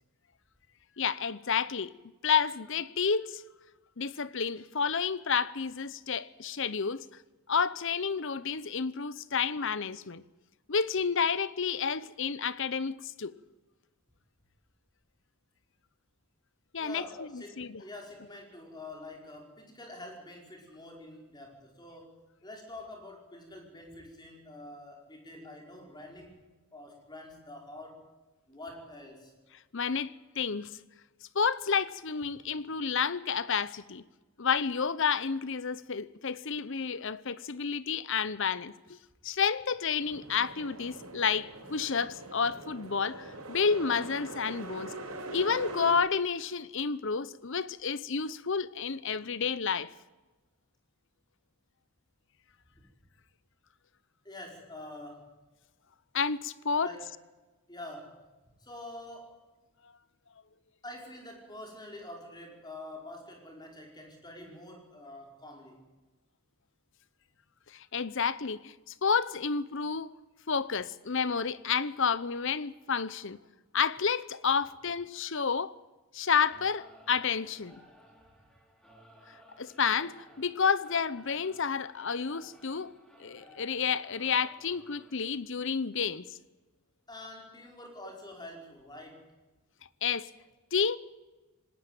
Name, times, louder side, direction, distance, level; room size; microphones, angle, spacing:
voice 1, 1.0-1.9 2.2-3.4 4.0-7.0 7.5-10.2 10.7-13.3 16.7-17.8 29.7-30.7 31.3-34.0 34.4-39.0 39.2-44.9 45.3-49.9 56.1-56.9 67.7-68.7 69.0-70.1 70.5-73.4 73.7-75.7 76.1-77.8 79.6-82.9 83.2-86.3 90.0-90.3 90.7-91.0, left 6 dB, 55° left, 0.8 m, -30 dB
voice 2, 16.8-22.1 22.4-26.3 26.7-28.0 28.5-29.3 54.2-55.3 56.8-57.1 57.7-58.2 58.6-59.4 60.8-65.9 87.1-89.3, left 1 dB, 20° left, 5.1 m, -46 dB
sound 1, 40.0-45.9, right 2 dB, 75° right, 5.3 m, -43 dB
Singing / Musical instrument, 76.4-85.3, equal, 5° left, 3.6 m, -58 dB
19.5 x 18.0 x 9.2 m
head